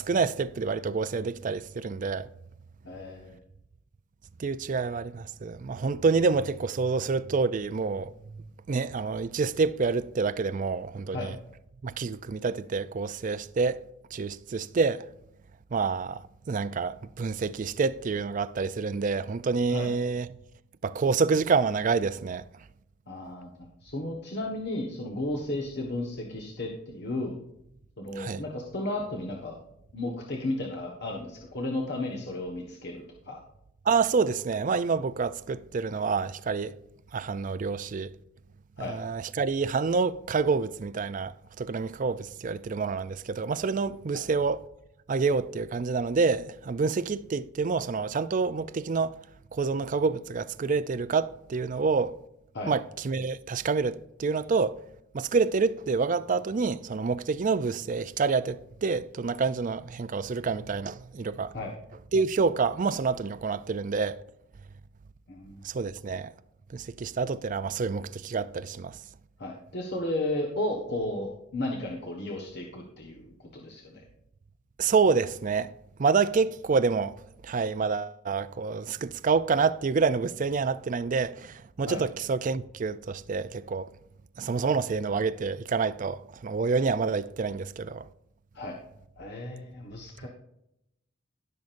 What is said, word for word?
少ないステップで割と合成できたりするんで、えー、っていう違いはあります。まあ、本当にでも結構想像する通りもうね、あのいちステップやるってだけでも本当に、はい、まあ、器具組み立てて合成して抽出してまあなんか分析してっていうのがあったりするんで、本当に、はい、やっぱ拘束時間は長いですね。あ、そのちなみにその合成して分析してっていうその、はい、なんかその後になんか目的みたいなのがあるんですか？これのためにそれを見つけるとか。あ、そうですね。まあ今僕が作ってるのは光反応量子、はい、光反応化合物みたいなフォトクロミック化合物って言われてるものなんですけど、まあ、それの物性を上げようっていう感じなので、分析って言ってもそのちゃんと目的の構造の化合物が作れているかっていうのを、はい、まあ、決め確かめるっていうのと、まあ、作れてるって分かった後にその目的の物性光当ててどんな感じの変化をするかみたいな色が、はい、っていう評価もその後に行ってるんで、うん、そうですね、分析した後っていうのはまあそういう目的があったりします。はい、でそれをこう何かにこう利用していくっていうことですよね。そうですね。まだ結構でも、はい、まだこう使おうかなっていうぐらいの物性にはなってないんで、もうちょっと基礎研究として結構そもそもの性能を上げていかないとその応用にはまだいってないんですけど。はい。えー、難しい。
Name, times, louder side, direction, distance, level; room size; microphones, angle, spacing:
voice 1, 0.0-2.3 4.4-11.4 11.8-13.8 14.1-15.0 15.7-20.3 20.8-22.4 28.2-28.4 33.9-36.8 37.1-38.1 38.8-44.6 45.1-49.1 49.5-52.2 52.7-54.8 55.1-61.5 62.1-64.2 65.6-66.3 66.7-69.0 74.8-75.7 76.0-77.1 77.4-83.9 84.4-88.1, right 4 dB, 40° right, 0.4 m, -27 dB
voice 2, 2.8-3.4 11.1-11.3 19.7-19.9 23.1-23.5 23.8-27.4 28.0-29.6 29.9-33.4 38.8-39.0 44.1-44.2 52.5-52.7 61.5-61.7 65.3-65.6 69.4-74.0 81.9-82.0 88.5-88.8 89.2-90.3, left 1 dB, 55° left, 1.3 m, -34 dB
17.5 x 6.4 x 2.6 m
head